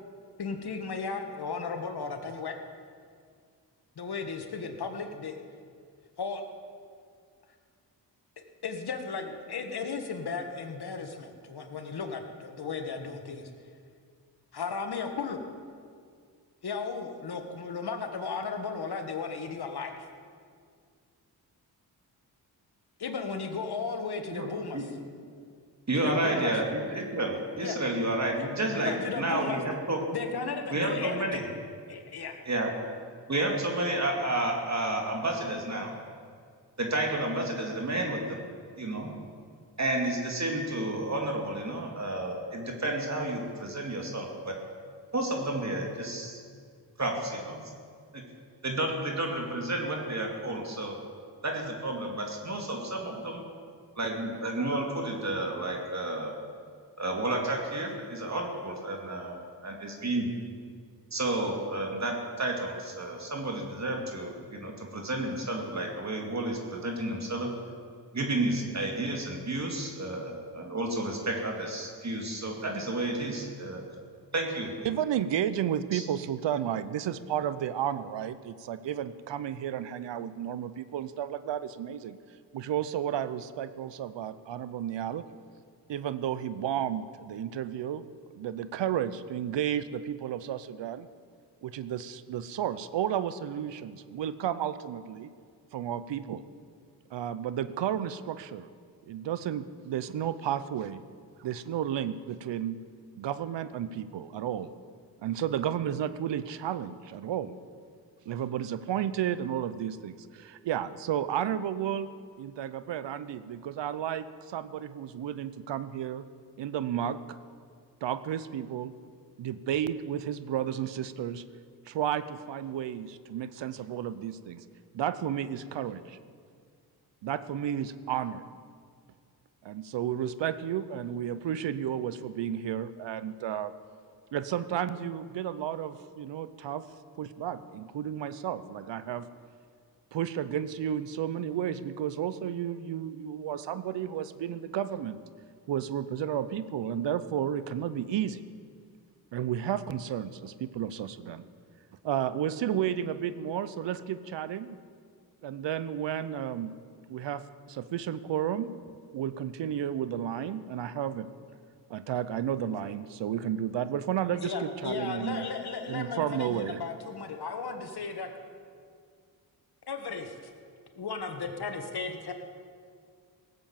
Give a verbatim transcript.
Tingting Maya, the Honorable or Atanyuek, the way they speak in public, they, or it's just like, it, it is embar embarrassment when, when you look at the way they are doing things. Harami Yakulu, Yao, Lumaka, the Honorable, they want to eat you alive. Even when you go all the way to the boomers. You are right, yeah. Well, Israel, you are right. Just like now we have talked, we have so many, yeah. yeah, we have so many uh, uh, ambassadors now. The title ambassadors, the man with them, you know, and it's the same to honorable, you know. Uh, it depends how you present yourself, but most of them they are just crafts, you know. They, they don't, they don't represent what they are called, so. That is the problem, but most of some of them, like like Noel put it, uh, like uh, uh, wall attack here is an output and uh, and it's been so uh, that title. Uh, somebody deserves to you know to present himself like the way Wall is presenting himself, giving his ideas and views, uh, and also respect others' views. So that is the way it is. Uh, Thank you. Even engaging with people, Sultan, like this is part of the honor, right? It's like even coming here and hanging out with normal people and stuff like that is amazing. Which also what I respect also about Honorable Nial, even though he bombed the interview, that the courage to engage the people of South Sudan, which is the, the source. All our solutions will come ultimately from our people. Uh, but the current structure, it doesn't, there's no pathway, there's no link between government and people at all. And so the government is not really challenged at all. Everybody's appointed and all of these things. Yeah, so Honorable World in Tagape Randy, because I like somebody who's willing to come here in the muck, talk to his people, debate with his brothers and sisters, try to find ways to make sense of all of these things. That for me is courage. That for me is honor. And so we respect you and we appreciate you always for being here. And uh, yet sometimes you get a lot of, you know, tough pushback, including myself. Like I have pushed against you in so many ways because also you, you, you are somebody who has been in the government, who has represented our people, and therefore it cannot be easy. And we have concerns as people of South Sudan. Uh, we're still waiting a bit more, so let's keep chatting. And then when um, we have sufficient quorum, we'll continue with the line, and I have it. Attack, I know the line, so we can do that. But for now, let's just yeah, keep chatting yeah, in, let, let, in from nowhere. I want to say that every one of the ten states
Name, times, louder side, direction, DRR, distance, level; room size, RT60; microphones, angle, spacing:
voice 1, 0.4-2.5 4.0-5.4 6.2-6.4 8.4-13.5 14.5-15.4 16.6-20.1 23.0-24.9 26.0-26.5 27.6-27.8 28.8-29.7 30.1-31.4 31.9-32.4 164.4-168.3 169.9-170.3 171.0-172.3, left 5 dB, 65° left, 5 dB, 1.7 m, -35 dB
voice 2, 25.9-30.0 30.7-31.4 32.5-32.7 33.3-35.9 36.8-38.4 38.8-39.1 39.8-44.5 45.1-46.4 47.0-47.6 48.1-48.2 48.6-51.0 51.4-53.4 54.0-56.3 57.0-60.3 61.1-67.5 68.1-73.8 74.3-74.7 75.9-76.0, right 1 dB, 40° right, 1 dB, 2.4 m, -31 dB
voice 3, 74.8-82.2 82.5-85.2 85.9-88.0 88.4-91.1 91.6-95.3 95.7-96.4 97.1-98.7 99.1-101.0 101.4-102.8 103.2-104.7 105.2-107.6 108.3-112.1 112.4-116.2 116.6-117.2 118.0-118.9 119.4-121.4 121.9-124.6 124.9-126.2 127.2-128.4 129.6-133.7 134.3-136.8 137.2-139.3 140.1-145.2 145.7-148.4 149.3-151.4 152.0-154.8 155.4-156.7 157.1-157.4 157.7-158.7 159.1-161.3 161.9-165.5 165.9-166.8, right 10 dB, 85° right, 14 dB, 0.7 m, -32 dB
18.0 x 7.8 x 7.2 m, 2.1 s
cardioid pair, 60°, 42 cm